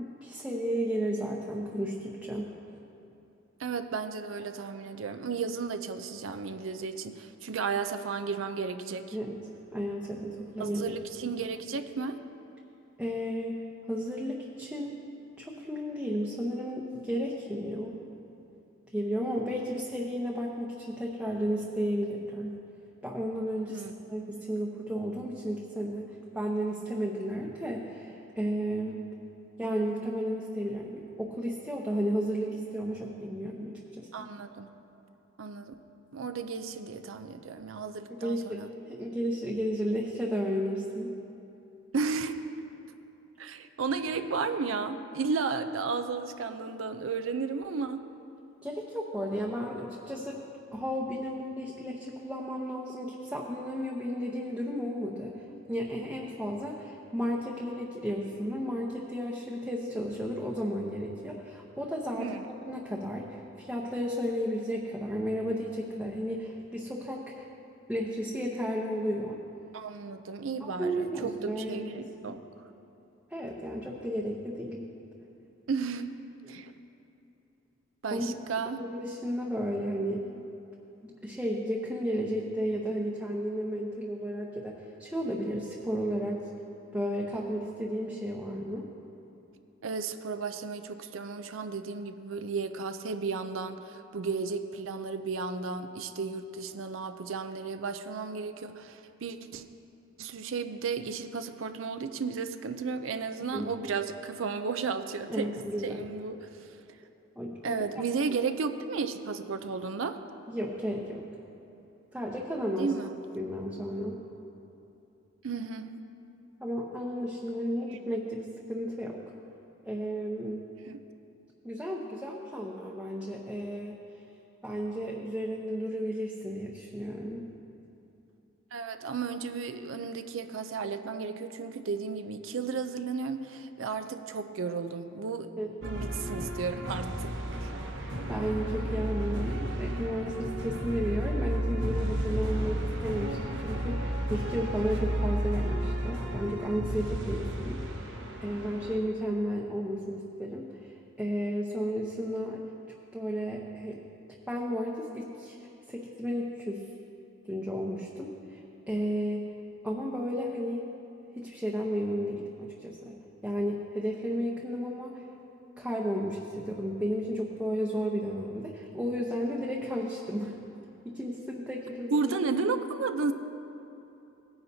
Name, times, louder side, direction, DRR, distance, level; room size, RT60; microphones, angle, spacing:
voice 1, 0.0-2.5 9.1-9.4 9.7-10.9 13.0-13.6 13.9-14.9 15.4-17.9 18.9-22.5 23.0-23.8 24.1-29.0 29.6-34.1 38.2-41.1 48.6-50.4 50.7-55.3 55.7-67.5 67.9-69.4 70.6-71.9 72.2-72.4 73.3-74.8 78.1-78.4 78.8-80.3 81.0-86.4 86.9-88.9 103.5-103.7 105.3-106.1 107.4-107.7 108.3-108.4 110.5-111.3 112.1-112.9 113.3-114.2 116.6-119.2 119.8-120.6 121.6-124.0 124.6-127.4 135.6-135.7 138.0-147.9 148.4-150.9 151.2-152.6 153.1-154.0 154.5-155.6 155.9-156.8 157.5-158.6 158.9-159.5 159.8-160.9 161.3-163.1 163.4-165.2 165.8-170.6 171.0-172.3, equal, 5° right, -4 dB, 0.8 m, -33 dB
voice 2, 3.6-9.2 10.6-12.2 23.7-23.9 34.1-34.7 35.4-35.7 36.1-38.7 41.9-42.4 43.4-48.1 62.2-62.5 69.7-72.4 75.7-76.2 76.5-76.7 78.0-78.8 89.8-99.6 100.2-105.5 105.8-107.0 107.6-110.2 112.8-113.2 115.4-116.0 117.9-118.0 120.9-121.0 128.7-135.5 135.8-137.3 137.6-137.7 172.1-173.3, right 5 dB, 90° right, 8 dB, 0.5 m, -34 dB
sound 1, 135.8-149.0, right 1 dB, 65° right, 1.2 m, -32 dB
17.5 x 9.8 x 2.7 m, 2.8 s
head